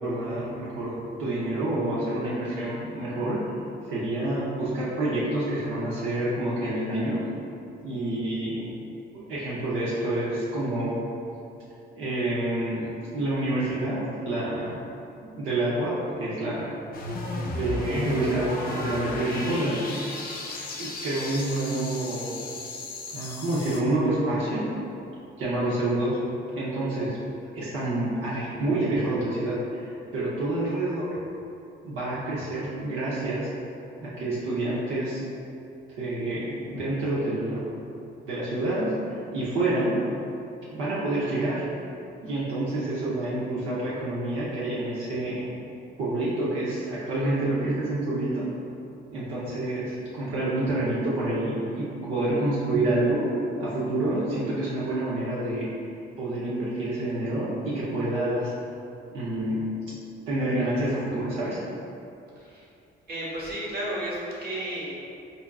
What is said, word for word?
Procurar mejor tu dinero o hacer una inversión mejor sería buscar proyectos que se van a hacer como que en el año. Y ejemplo de esto es como em, la universidad, la de la U A P, que es la de Universidad Nacional de México, creó un nuevo, ah, ¿cómo decirlo? Un nuevo espacio llamado cero dos. Entonces, está mu- ale- muy alejado de la ciudad, pero todo alrededor va a crecer gracias a que estudiantes de, dentro del- de la ciudad y fuera van a poder llegar. Y entonces eso va a impulsar la economía que hay en ese pueblito, que es actualmente lo que es, es un pueblito. Entonces, comprar algún terrenito por ahí y poder construir algo a futuro, siento que es una buena manera de poder invertir ese dinero y que puedas mm, tener ganancias a futuro, ¿sabes? Eh, pues sí, claro, es que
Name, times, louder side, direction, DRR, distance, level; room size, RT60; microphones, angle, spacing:
voice 1, 0.0-3.4 3.9-7.2 7.8-8.7 9.1-11.1 11.9-14.8 15.3-16.7 17.5-19.8 20.8-22.4 23.1-24.7 25.4-26.2 26.6-27.2 27.5-29.8 30.1-31.2 31.8-33.5 34.0-35.2 36.0-37.8 38.2-40.0 40.7-41.6 42.2-45.4 46.0-48.5 49.1-53.3 53.6-55.7 56.2-58.5 59.1-59.7 60.3-61.6, right 1 dB, 90° right, -8 dB, 0.7 m, -28 dB
sound 1, 16.9-23.8, left 2 dB, 50° left, 0.5 m, -34 dB
voice 2, 63.1-64.9, right 1 dB, 50° right, -6 dB, 1.1 m, -33 dB
5.2 x 2.3 x 2.3 m, 2.7 s
cardioid pair, 90°, 20 cm